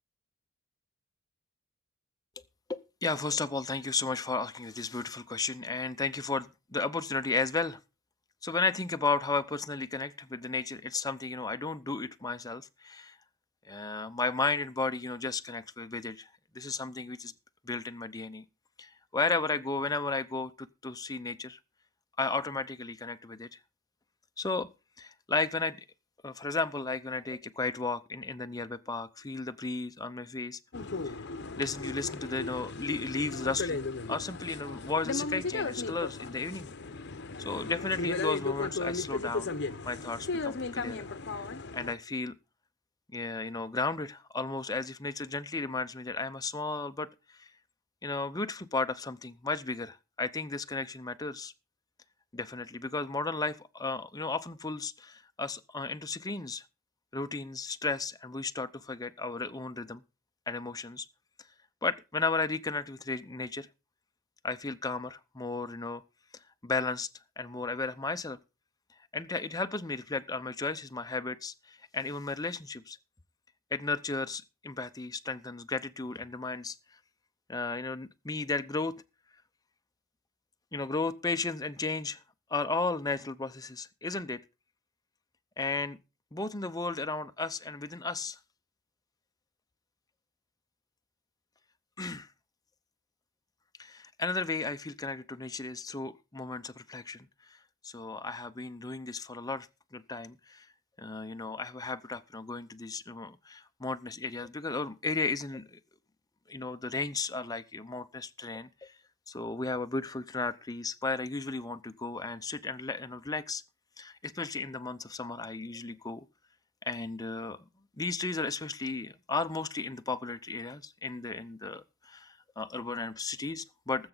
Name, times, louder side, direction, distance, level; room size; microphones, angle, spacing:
voice 1, 2.7-7.8 8.4-13.2 13.7-16.3 16.5-17.3 17.7-18.4 18.8-21.6 22.2-23.5 24.4-24.7 25.0-25.8 26.2-30.6 31.0-31.1 31.6-36.7 37.4-39.5 39.8-41.1 41.7-42.3 43.1-47.1 47.4-47.5 48.0-51.5 52.3-56.6 57.1-60.0 60.5-61.1 61.8-63.7 64.4-66.0 66.6-67.1 67.4-68.4 69.1-73.0 73.7-76.8 77.5-78.9 80.7-82.2 82.5-84.4 85.6-86.0 86.3-88.4 92.0-92.3 93.8-97.3 97.8-100.7 101.0-105.8 106.5-108.9 109.3-113.6 114.0-116.2 116.8-117.6 118.0-124.1, left 3 dB, 15° left, 0.7 m, -34 dB
sound 1, 30.7-41.9, left 3 dB, 55° left, 0.9 m, -36 dB
19.5 x 8.0 x 4.0 m
head